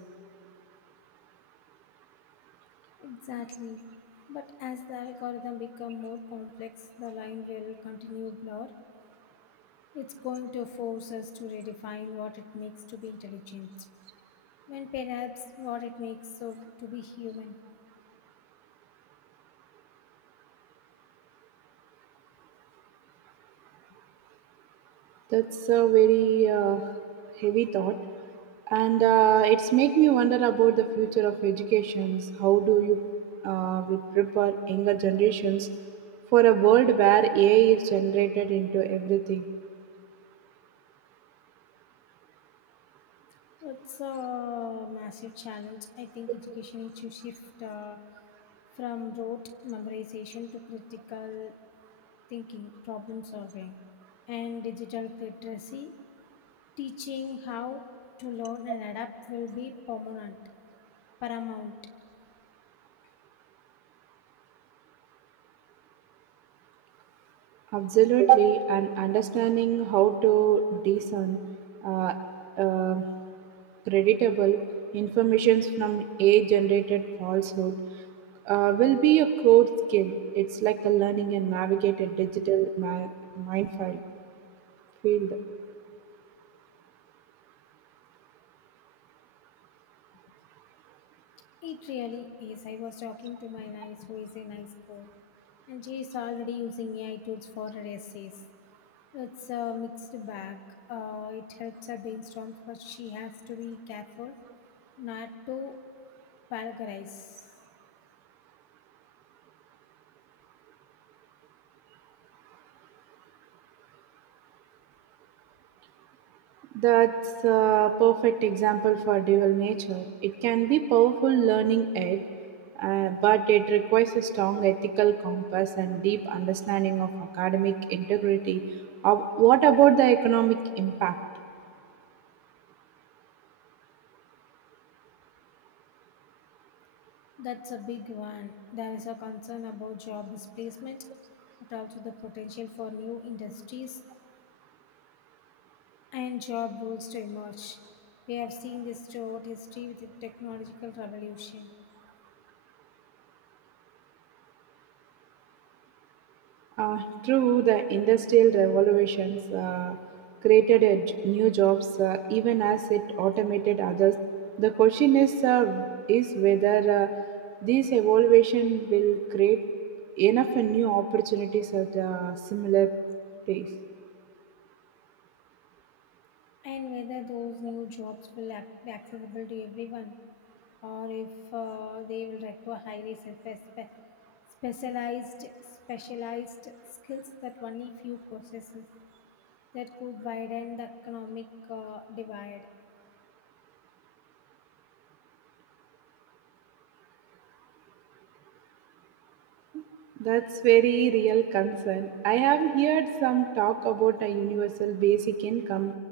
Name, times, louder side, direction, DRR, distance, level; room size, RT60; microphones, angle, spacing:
voice 1, 3.0-3.8 4.3-6.7 7.0-8.7 9.9-13.7 14.7-17.5 43.6-48.0 48.8-51.5 52.3-53.7 54.3-55.9 56.8-57.8 58.2-60.4 61.2-61.7 82.2-82.3 91.6-95.1 95.7-98.3 99.1-100.6 100.9-104.4 105.0-105.7 106.5-107.4 137.4-141.0 141.7-144.0 146.1-147.8 148.3-151.7 176.6-180.1 180.8-183.9 184.6-185.5 185.9-186.7 187.0-188.8 189.7-192.7, left 8 dB, 35° left, 9 dB, 1.5 m, -38 dB
voice 2, 25.3-26.8 27.4-27.9 28.7-33.0 33.4-35.7 36.3-39.4 67.7-71.4 71.8-72.2 72.6-73.0 73.9-74.6 74.9-77.8 78.4-83.1 83.4-84.0 85.0-85.4 116.7-117.1 117.4-122.2 122.8-127.1 127.4-128.6 129.0-131.1 156.8-160.0 160.4-164.2 164.6-167.1 167.6-169.6 170.2-172.9 173.5-173.7 200.2-205.9, right 11 dB, 30° right, 8 dB, 1.3 m, -23 dB
28.0 x 24.0 x 8.4 m, 2.5 s
supercardioid pair, 165°, 8 cm